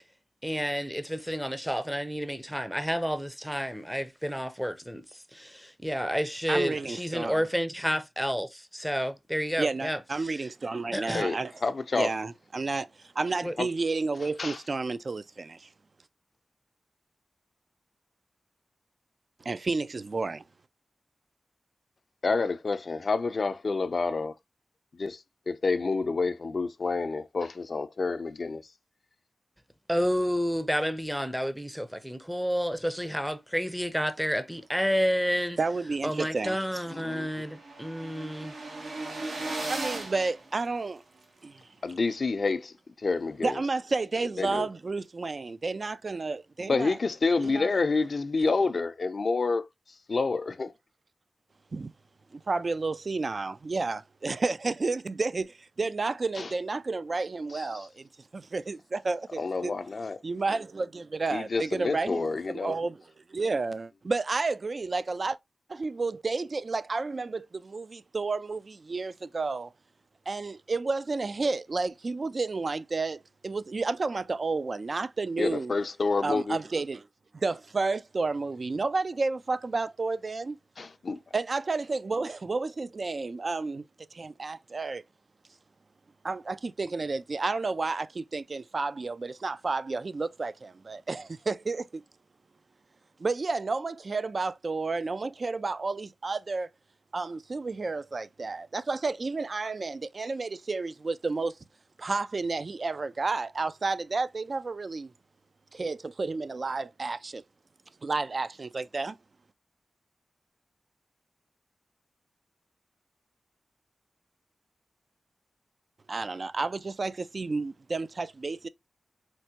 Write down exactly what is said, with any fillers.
and it's been sitting on the shelf, and I need to make time. I have all this time. I've been off work since, yeah, I I'm should. reading She's an Storm. orphaned half elf. So there you Yeah, go. no, Yeah. I'm reading Storm right now. Hey, I, how about y'all? yeah, I'm not. I'm not What? I'm, deviating away from Storm until it's finished. And Phoenix is boring. I got a question. How would y'all feel about uh just if they moved away from Bruce Wayne and focused on Terry McGinnis? Oh, Batman Beyond. That would be so fucking cool. Especially how crazy it got there at the end. That would be Oh my interesting. god. Mm. I mean, but I don't. Uh, D C hates Terry Th- I'm McGinnis. gonna say they They do. love Bruce Wayne. They're not gonna. They're But he not. could still You be know, there. He'd just be older and more slower. probably a little senile. Yeah, they they're not gonna they're not gonna write him well into the first. I don't know why not. You might as well give it He's up. They're just a gonna write him mentor, you some know. old. Yeah, but I agree. Like a lot of people, they didn't like. I remember the movie Thor movie years ago, and it wasn't a hit. Like people didn't like that. It was. I'm talking about the old one, not the Yeah, the new first Thor um movie. updated. The first Thor movie. Nobody gave a fuck about Thor then. And I'm trying to think, what what was his name? Um, the damn actor. I, I keep thinking of that. I don't know why I keep thinking Fabio, but it's not Fabio. He looks like him, but but yeah, no one cared about Thor. No one cared about all these other um, superheroes like that. That's why I said even Iron Man, the animated series, was the most poppin' that he ever got. Outside of that, they never really cared to put him in a live action, live actions like that. I don't know. I would just like to see them touch bases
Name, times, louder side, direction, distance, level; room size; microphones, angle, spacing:
voice 1, 0.4-10.5 10.9-11.2 13.4-13.5 29.9-35.6 36.0-38.5, equal, ahead, 0.5 m, -30 dB
voice 2, 6.5-7.5 9.6-11.5 12.0-15.7 19.4-20.4 35.6-36.8 39.7-41.0 41.4-41.6 43.4-47.0 47.4-47.7 51.7-51.9 52.3-59.7 60.2-62.3 62.6-63.0 63.3-65.4 65.7-69.7 70.3-75.7 76.2-77.0 77.3-80.6 81.3-83.8 84.1-85.0 86.2-92.0 93.2-96.7 97.1-101.5 102.0-105.1 105.7-107.4 108.0-109.2 116.1-118.7, right 3 dB, 55° right, 0.3 m, -31 dB
voice 3, 11.6-12.1 13.6-13.7 14.4-14.6 22.2-24.3 24.9-28.6 36.9-37.4 41.8-43.6 44.4-44.7 46.6-49.6 50.1-50.7 56.4-56.5 57.5-57.9 59.4-60.2 61.3-62.8 75.4-76.6 80.8-81.2, left 4 dB, 65° left, 0.4 m, -28 dB
sound 1, 36.4-41.2, right 2 dB, 85° right, 1.2 m, -38 dB
4.4 x 2.1 x 2.8 m
cardioid pair, 45°, 0 cm